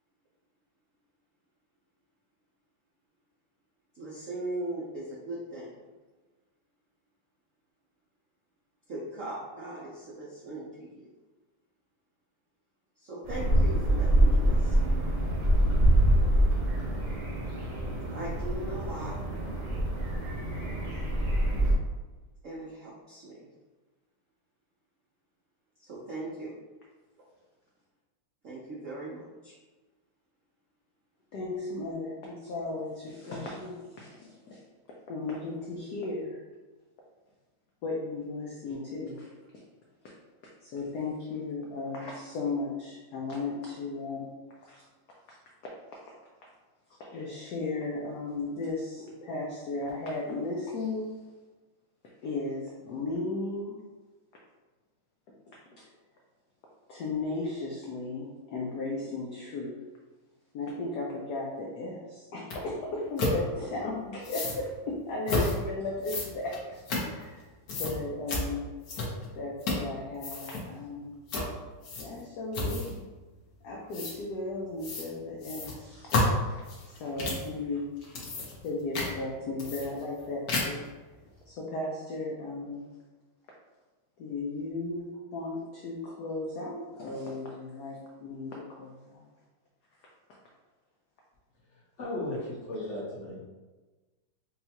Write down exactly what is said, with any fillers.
Listening is a good thing. Because God is listening to you. So thank you for letting me listen. I do it a lot. And it helps me. So thank you. Thank you very much. Thanks, Mother. It's always refreshing when we get to hear what you've listened to. So thank you uh, so much. I wanted to um, just share um, this pastor I had listening is leaning tenaciously, embracing truth. And I think I forgot the S. That sounds good. I didn't even notice that. But um, that's what I have. Um, that's so neat. I put two L's instead of the S. So maybe he'll give it back to me, but I like that too. So Pastor, um, do you want to close out, or would you like me to close out? I would like you to close out tonight.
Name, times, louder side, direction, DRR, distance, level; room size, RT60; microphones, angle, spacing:
voice 1, 3.9-5.7 8.9-11.1 13.0-14.7 18.1-19.1 22.4-23.5 25.8-26.5 27.2-27.3 28.4-29.5, right 2 dB, 75° right, -6 dB, 0.7 m, -39 dB
sound 1, 13.3-21.7, right 1 dB, 45° right, 1.0 m, -25 dB
voice 2, 31.3-34.6 35.1-36.4 37.8-39.6 40.0-40.1 40.6-44.3 44.6-44.9 45.3-45.4 46.9-51.1 52.2-53.8 55.5-55.8 56.9-59.7 60.5-67.5 67.8-68.7 69.3-71.1 72.0-73.1 73.6-78.1 78.6-80.8 81.5-82.8 84.2-89.3 90.3-90.4, left 2 dB, 75° left, -2 dB, 0.9 m, -36 dB
sound 2, 62.5-62.6 63.2-63.4 64.2-64.6 65.3-65.6 66.0-67.4 67.7-67.9 68.3-68.5 68.8-69.3 69.6-69.9 70.2-70.6 71.3-71.5 71.8-72.2 72.5-73.0 73.9-74.2 74.8-75.1 75.4-77.5 78.0-78.7 78.9-79.1 79.6-80.2 80.5-80.9, left 2 dB, 60° left, 1.4 m, -31 dB
voice 3, 92.0-93.5, left 1 dB, 45° left, -8 dB, 1.0 m, -35 dB
5.4 x 2.3 x 2.8 m, 1.2 s
omnidirectional pair, 2.3 m